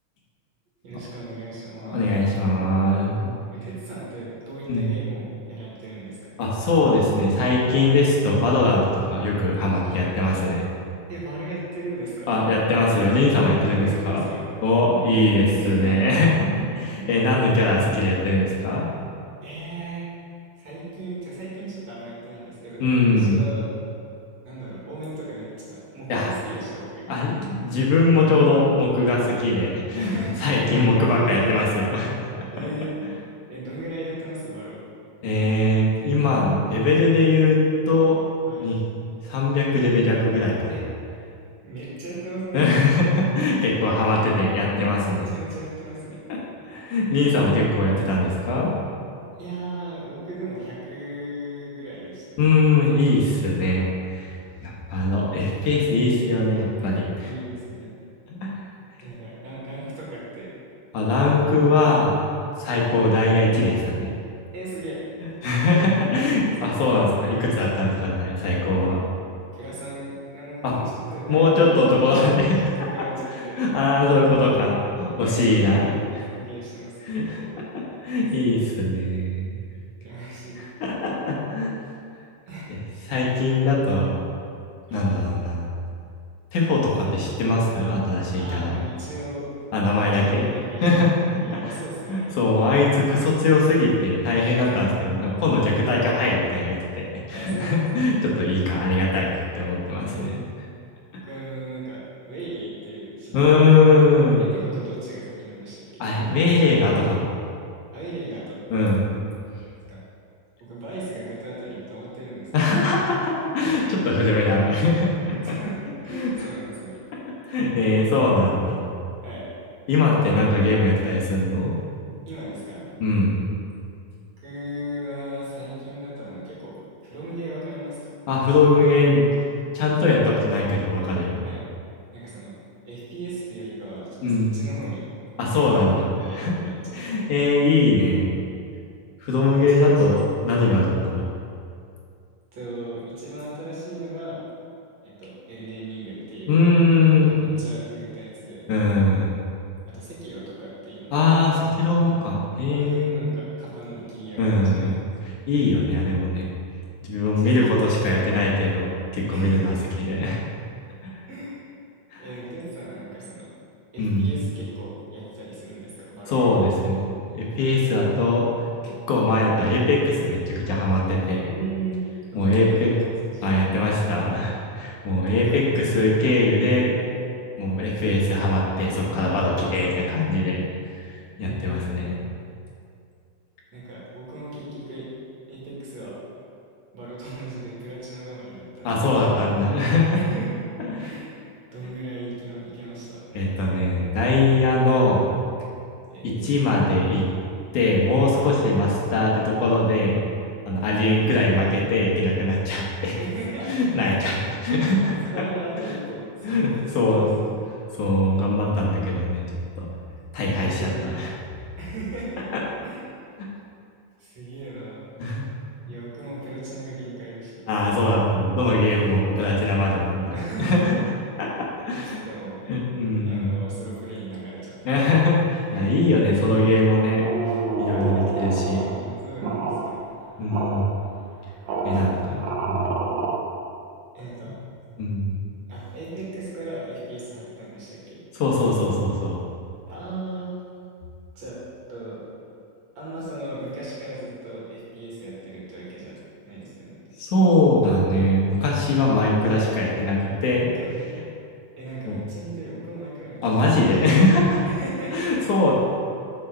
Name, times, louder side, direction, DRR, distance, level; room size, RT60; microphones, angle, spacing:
voice 1, 0.8-2.0 3.4-6.3 9.8-10.0 11.1-12.3 13.5-14.4 15.4-16.0 17.0-17.2 19.4-20.1 20.6-23.6 24.4-27.1 29.9-31.5 32.5-32.9 33.5-34.8 38.5-38.7 40.7-40.8 41.6-42.6 45.1-46.2 47.3-47.5 49.4-52.4 57.2-57.9 59.0-60.5 61.4-61.9 64.5-65.0 65.4-66.7 68.6-69.1 69.5-72.3 72.6-73.6 75.2-75.9 76.3-77.5 78.4-78.7 80.0-80.6 82.5-82.7 84.9-85.1 88.4-89.5 90.1-90.9 91.4-92.3 94.3-94.9 97.3-98.1 100.0-100.4 101.2-102.0 102.3-103.7 104.5-106.4 107.9-108.6 109.9-110.0 110.6-113.1 113.6-113.9 115.4-117.0 119.2-119.4 120.3-120.8 122.3-122.9 124.4-126.8 127.0-128.0 130.0-130.4 131.4-131.6 132.1-132.5 132.8-135.0 135.5-137.2 139.3-140.0 142.5-144.4 145.0-146.6 147.3-148.7 149.9-151.2 152.0-152.2 152.6-154.9 157.2-157.7 159.3-159.8 161.3-161.6 162.2-163.5 163.9-166.5 171.4-172.0 172.3-173.8 175.3-175.8 177.1-177.2 179.3-180.1 181.4-181.8 183.7-185.1 185.5-186.1 186.9-189.0 190.1-190.6 191.0-191.3 191.7-193.7 196.1-196.8 198.3-198.5 201.2-201.8 203.2-203.7 204.0-204.2 204.9-207.3 210.5-211.1 211.8-212.5 212.8-213.0 214.2-215.2 215.9-217.6 218.3-218.8 220.2-221.6 221.9-222.6 223.2-225.0 228.8-230.1 231.9-232.4 234.1-234.5 235.7-238.2 239.9-240.5 241.3-241.6 241.9-242.2 242.9-246.2 246.5-247.0 250.8-250.9 251.8-253.9 254.6-255.5, right 2 dB, 60° right, -7 dB, 3.3 m, -36 dB
voice 2, 1.8-3.3 4.7-4.9 6.4-10.6 12.3-14.2 14.6-16.5 16.7-18.9 22.8-23.4 26.1-26.3 27.1-32.1 32.6-32.7 35.2-37.6 37.9-38.2 38.6-38.8 39.2-40.8 42.5-45.3 46.3-46.4 46.7-48.7 52.4-53.8 54.1-54.4 54.6-57.3 58.3-58.6 60.9-62.2 62.6-64.1 65.4-69.0 70.6-70.7 71.3-72.7 73.4-75.9 77.0-77.5 77.7-79.5 80.6-81.7 83.0-84.2 84.9-85.7 86.5-88.8 89.7-90.5 90.8-91.1 91.5-91.8 92.1-100.4 101.1-101.3 103.3-104.4 106.0-107.3 108.7-109.1 112.5-115.6 116.1-116.5 117.5-118.9 119.9-121.7 123.0-123.4 128.3-129.3 129.7-131.5 134.2-134.7 135.4-136.6 136.9-138.3 139.2-141.3 146.5-147.3 148.7-149.3 151.1-153.2 154.4-156.5 157.0-158.9 159.1-159.7 160.1-160.5 161.0-161.2 162.1-162.3 164.0-164.3 166.3-167.0 167.3-168.5 168.8-171.4 172.3-172.9 173.4-176.9 177.6-180.6 180.9-182.2 188.8-190.2 190.8-191.0 193.3-195.3 196.2-197.2 197.7-200.2 200.7-203.2 203.7-205.1 205.8-206.0 206.4-207.3 208.0-209.4 209.8-210.0 210.3-211.3 213.4-213.5 215.2-215.4 217.7-221.0 221.4-222.2 222.7-223.6 224.8-227.3 227.8-228.8 230.4-230.9 231.8-233.0 235.0-235.4 238.3-239.4 247.2-250.8 252.1-252.2 253.4-254.6 255.1-255.7, left 2 dB, 70° left, -3 dB, 2.7 m, -21 dB
sound 1, 227.2-229.0 229.4-230.0 230.5-230.9 231.7-233.4, right 4 dB, 80° right, 2.3 m, -27 dB
7.4 x 6.1 x 6.4 m, 2.5 s
omnidirectional pair, 3.7 m